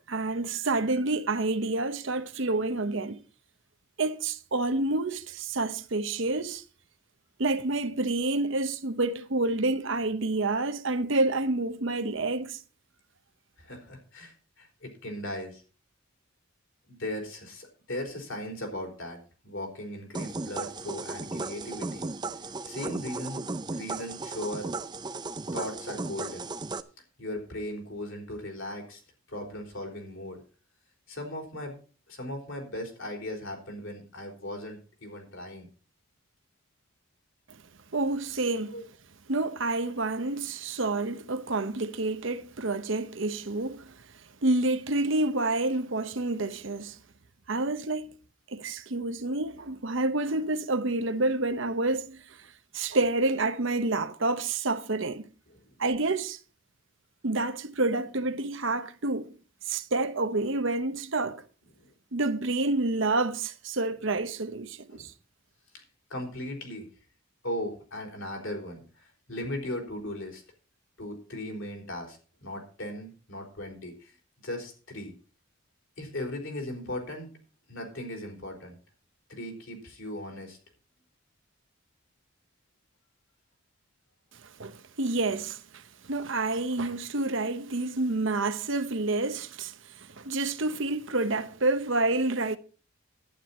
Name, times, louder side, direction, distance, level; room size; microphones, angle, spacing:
voice 1, 0.1-3.2 4.0-6.6 7.4-12.6 37.9-38.8 39.3-43.9 44.4-47.0 47.5-48.1 48.5-52.4 52.7-55.3 55.8-56.4 57.2-59.4 59.7-61.4 62.1-65.1 84.6-92.6, right 2 dB, 60° right, 0.9 m, -28 dB
voice 2, 13.6-15.6 16.9-19.2 19.4-22.0 22.6-23.4 23.7-24.7 25.5-26.4 27.2-29.0 29.3-30.4 31.1-31.7 32.1-35.7 38.7-38.8 55.6-55.8 61.8-61.9 64.9-65.1 65.7-65.8 66.1-66.9 67.4-70.4 71.0-75.1 76.0-77.3 77.7-78.8 79.3-80.6, left 1 dB, 60° left, 4.0 m, -38 dB
sound 1, 20.1-26.8, right 3 dB, 20° right, 0.5 m, -35 dB
11.5 x 9.8 x 4.3 m
head